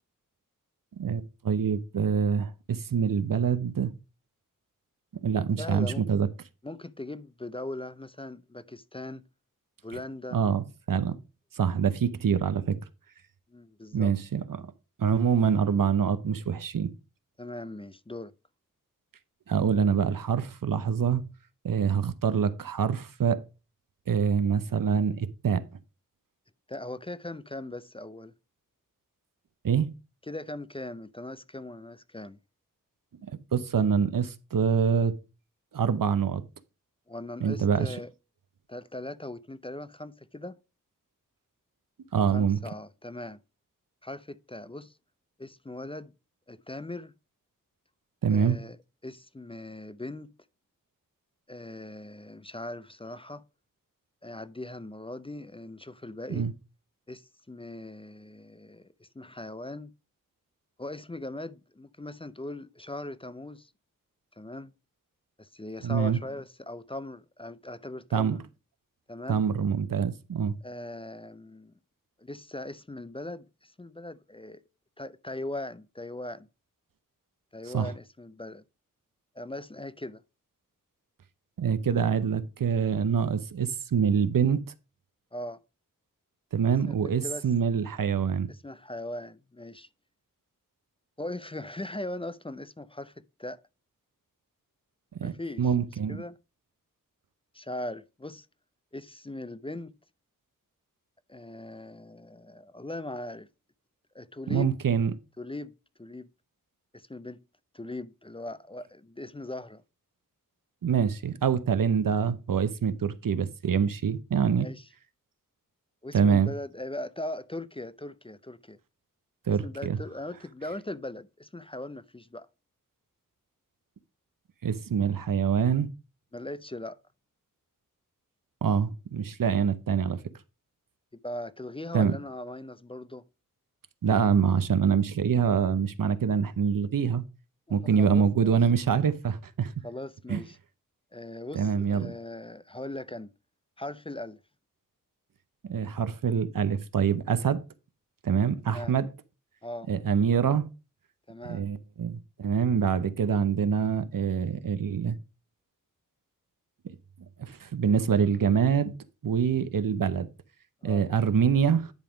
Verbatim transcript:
آه، طيب آه، اسم البلد. لا مش عارف، سهلة. مش ممكن متذكر. ممكن تجيب دولة مثلا باكستان، بولندا. اه فعلا صح، ده فيه كتير على فكرة. مم، بالظبط. ماشي آه. عموما أربع نقط مش وحشين. تمام ماشي، دورك. هقول أنا بقى الحرف، لحظة. آه، هختار لك حرف. آه، مثلا التاء. لا هو كده كام كام بس أول؟ إيه؟ كده كام كام؟ أنت ناقص كام وأنا ناقص كام؟ بص أنا نقصت آه، أربع نقط. وأنا أنت نقصت بقى ش... تل- تلاتة واتنين، تقريبا خمسة كده. آه خمسة، ممكن. اه تمام. حرف التاء، بص. اسم ولد تامر. تمام. آه اسم بنت، آه مش عارف بصراحة. آه، عديها المرة دي، آه، نشوف الباقي. مم. اسم آه، اسم حيوان. هو اسم جماد ممكن مثلا تقول شهر تموز. تمام. بس هي صعبة شوية، تمام. بس أو تمر، اعتبر تمر. تمر. تمام. تمر ممتاز آه. آم، لسه اسم البلد، اسم البلد آه، تا- تايوان تايوان. تايوان صح. اسم البلد. آه، مثلا ايه كده. آه، كده قاعد لك آه، ناقص اسم البنت. اه. اسم تمام، البنت واسم بس. الحيوان. اسم الحيوان ماشي. هو إيه في في حيوان أصلا اسمه بحرف التاء؟ آه، مفيش، مش ممكن. كده. مش عارف، بص. اسم البنت، آه... والله ما عارف. آه، توليب. ممكن. توليب توليب. اسم البنت توليب، اللي هو و- ده اسم زهرة. ماشي، أو تاليندا هو اسم تركي بس يمشي يعني. ماشي. واسم تمام. البلد ايه بقى؟ تا- تركيا تركيا تركيا. اسم البلد تركيا. تر... انا قلت ده، قلت البلد. اسم الحيوان مفيش بقى. اسم الحيوان. ما لقيتش، لا. اه مش لاقي أنا التاني على فكرة. يبقى تلغيها ولا تمام. انا ماينس برضو؟ لا، ما عشان أنا مش لاقيها مش معنى كده إن احنا نلغيها. ممكن يبقى خلاص موجود وأنا ماشي. مش عارفها. خلاص ماشي. آه بص، تمام يلا. آه هقول لك انا. حرف الألف. آه، حرف الألف، طيب أسد. تمام، تمام. أحمد. اه آه، أميرة. تمام. آه، آه، تمام، بعد كده عندنا آه، ال... بالنسبة للجماد والبلد. اه آه، أرمينيا.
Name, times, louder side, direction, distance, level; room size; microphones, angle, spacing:
voice 1, 1.0-3.9 5.2-6.3 10.3-11.2 11.5-12.8 13.9-14.7 15.0-16.9 19.5-21.2 21.6-23.4 24.1-25.6 29.6-29.9 33.2-35.2 35.7-36.4 37.4-37.9 42.1-42.6 48.2-48.6 56.3-56.5 65.8-66.2 68.1-68.4 69.3-70.6 77.7-77.9 81.6-84.6 86.5-88.5 95.2-95.3 95.6-96.2 104.5-105.1 110.8-114.7 116.1-116.5 119.5-120.0 124.6-125.9 128.6-130.2 131.9-132.1 134.0-137.2 137.7-139.7 140.3-140.4 141.5-142.1 145.7-147.6 148.2-149.1 149.9-150.7 151.5-155.2 157.4-158.9 159.2-160.3 160.8-161.9, right 7 dB, 85° right, 0.7 m, -25 dB
voice 2, 5.6-6.0 6.6-9.3 9.8-10.4 13.5-14.1 17.4-18.3 26.7-28.3 30.3-32.4 37.1-38.1 38.7-40.6 42.3-43.4 44.0-45.0 45.4-46.1 46.5-47.1 48.3-48.8 49.0-50.3 51.5-53.4 54.2-56.5 57.1-59.9 60.8-63.7 64.4-64.7 65.4-68.4 69.1-69.4 70.6-71.8 72.2-74.6 75.0-76.5 77.5-78.6 79.4-80.2 85.3-85.6 86.9-87.5 88.5-89.9 91.2-93.6 95.2-95.7 96.1-96.4 97.5-98.5 98.9-99.9 101.3-103.5 104.1-104.7 105.4-106.3 106.9-107.4 107.7-109.8 114.6-114.8 116.0-118.8 119.6-122.5 126.3-127.0 131.2-133.2 137.7-138.6 139.8-140.6 141.1-143.3 143.8-144.4 148.7-149.0 149.6-149.9 151.3-151.6 160.8-161.1, left 1 dB, 15° left, 0.4 m, -39 dB
10.5 x 3.6 x 5.0 m
wide cardioid pair, 60°, 33 cm